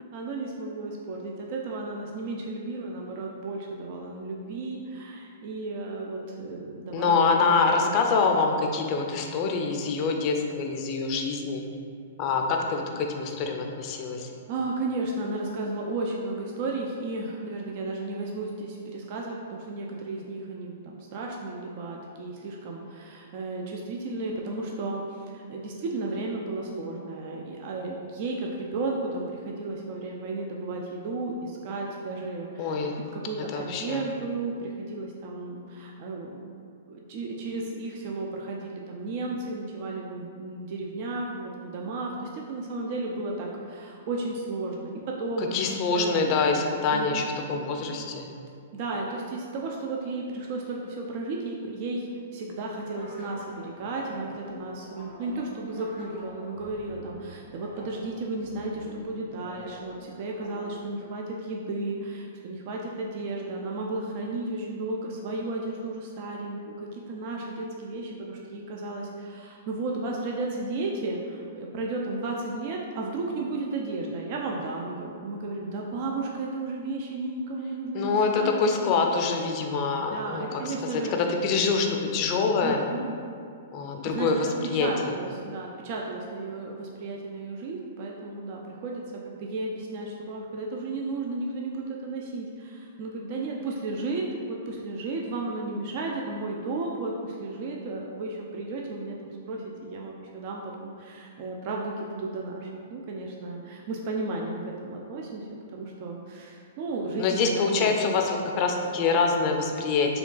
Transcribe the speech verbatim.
оно не смогло испортить. От этого она нас не меньше любила, наоборот, больше давала нам любви и, э, вот, э, Но давала она рассказывала вам какие-то вот истории из ее детства, из ее жизни? А как ты вот к этим историям относилась? А, конечно, она рассказывала очень много историй, и, наверное, я даже не возьму здесь пересказывать, потому что некоторые из них, они там страшные, либо такие слишком э, чувствительные, потому что э, действительно время было сложное. И, а, ей, как ребенку, там приходилось во время войны добывать еду, искать даже Ой, м, какую-то это вообще. одежду, приходилось там э, че- через их село проходили там немцы, ночевали мы в деревнях, вот в домах. То есть это на самом деле было так очень сложно. И потом Какие сложные, да, испытания еще в таком возрасте. да, то есть из-за того, что вот ей пришлось только все прожить, ей ей всегда хотелось нас оберегать. Она где-то нас, ну, ну, не то чтобы запугивала, но говорила там: "Да вот подождите, вы не знаете, что будет дальше". Вот всегда ей казалось, что не хватит еды, что не хватит одежды. Она могла хранить очень долго свою одежду уже старенькую, какие-то наши детские вещи, потому что ей казалось: "Ну вот, у вас родятся дети, э, пройдет там двадцать лет, а вдруг не будет одежды, а я вам дам ее". Мы говорим: "Да, бабушка, это уже вещи, они никому не нужны, Ну, это такой оставьте". склад уже, видимо, Да, ну, это, как сказать, конечно, когда ты пережил что-то тяжелое, а, другое знаешь, восприятие. отпечаталось, да, отпечаталось на её восприятие, на ее жизнь, поэтому, да, приходится как-то ей объяснять, что: "Бабушка, да это уже не нужно, никто не будет это носить". Она говорит: "Да нет, пусть лежит, вот пусть лежит, вам оно не мешает, это мой дом, вот пусть лежит, э, вы еще придете, у меня там спросите, я вам еще дам потом, э, правнуки будут донашивать". Ну, конечно, мы с пониманием к этому относимся, потому что, ну, Но жизнь здесь, такая получается, у жизнь. вас вот как раз таки разное восприятие.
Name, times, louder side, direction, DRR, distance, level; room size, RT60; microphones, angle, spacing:
voice 1, 0.1-7.9 14.5-32.8 33.1-45.6 45.9-46.1 46.9-47.4 48.7-78.9 80.0-81.2 82.6-83.2 84.0-84.3 84.7-89.0 89.4-108.3, right 2 dB, 45° right, -1 dB, 0.3 m, -34 dB
voice 2, 6.9-11.6 12.2-14.3 32.6-33.0 33.4-34.0 45.4-48.3 77.9-82.8 83.7-85.1 107.2-110.2, left 4 dB, 35° left, 2 dB, 0.4 m, -25 dB
sound 1, 52.8-60.9, equal, 25° right, 1.4 m, -46 dB
3.4 x 2.3 x 3.8 m, 2.3 s
hypercardioid pair, 140°, 0 cm